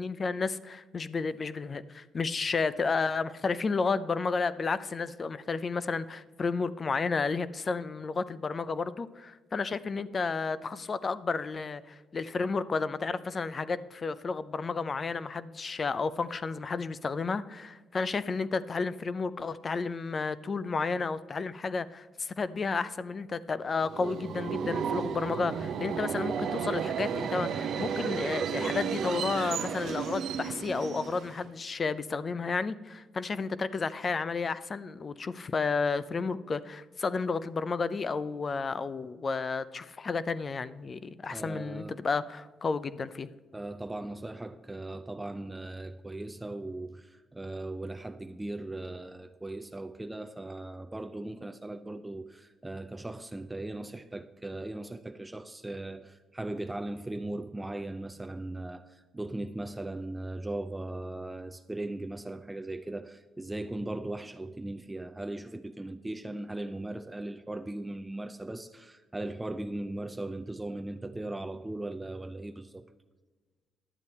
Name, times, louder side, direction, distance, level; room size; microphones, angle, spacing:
voice 1, 0.0-43.3, left 4 dB, 40° left, 0.5 m, -32 dB
Subway metro underground, 23.7-31.5, right 7 dB, 70° right, 0.6 m, -33 dB
voice 2, 41.3-42.0 43.5-72.8, right 2 dB, 15° right, 0.4 m, -38 dB
11.0 x 8.0 x 4.3 m
cardioid pair, 90°, 0 cm